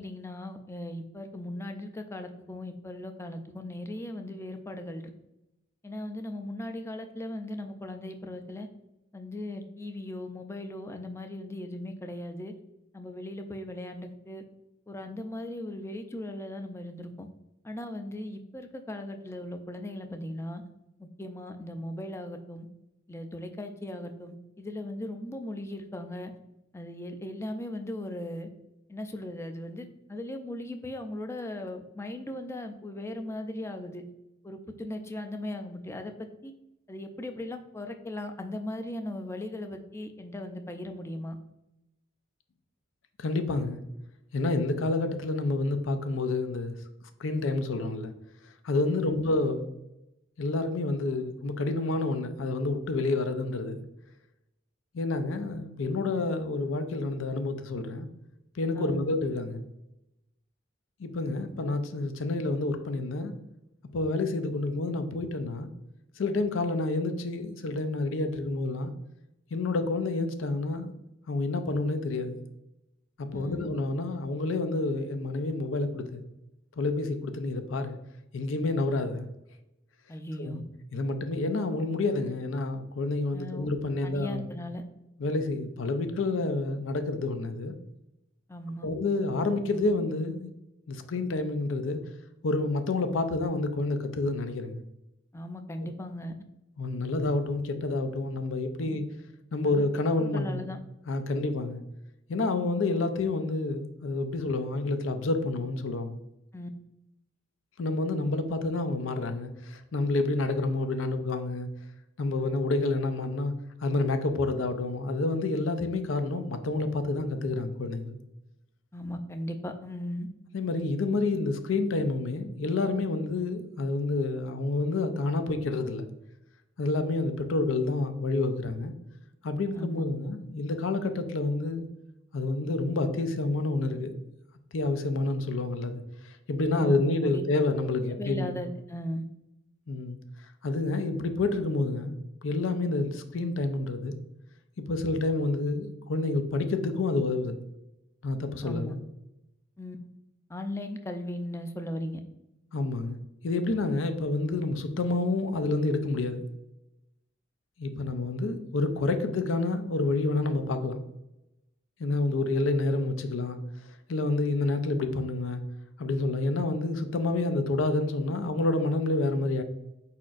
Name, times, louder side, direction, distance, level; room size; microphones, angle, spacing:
voice 1, 0.0-5.1 5.8-8.7 9.1-12.5 12.9-14.4 14.9-17.3 17.6-20.6 21.0-22.7 23.1-26.3 26.7-28.5 28.9-34.0 34.4-36.5 36.9-41.4 48.9-49.2 58.7-59.1 73.3-73.7 80.1-80.6 83.3-83.7 84.0-84.8 88.5-88.9 95.3-96.3 98.8-99.0 99.6-99.8 100.2-100.8 106.5-106.7 118.9-120.3 129.7-130.0 136.7-137.4 138.1-139.2 148.6-148.9 149.8-150.0 150.5-152.2, left 1 dB, 15° left, 0.4 m, -38 dB
voice 2, 43.2-43.8 44.3-46.8 47.2-48.1 48.6-49.7 50.4-53.8 54.9-58.1 58.6-59.6 61.0-63.3 63.9-65.7 66.2-68.9 69.5-70.9 71.3-72.4 73.2-76.2 76.8-78.0 78.3-79.3 80.4-80.6 80.9-84.5 85.2-87.7 88.8-90.5 90.9-92.0 92.4-94.8 95.8-95.9 96.8-99.0 99.5-100.7 101.1-101.8 102.3-106.2 107.8-111.7 112.2-113.5 113.8-118.2 120.5-126.1 126.8-128.9 129.4-131.9 132.3-134.2 134.7-138.6 139.9-140.2 140.6-142.1 142.4-144.2 144.8-147.6 148.2-149.0 152.7-153.2 153.4-156.5 157.8-161.0 162.0-163.6 164.1-165.6 166.0-169.6, left 2 dB, 85° left, 0.5 m, -29 dB
4.8 x 4.2 x 2.4 m
head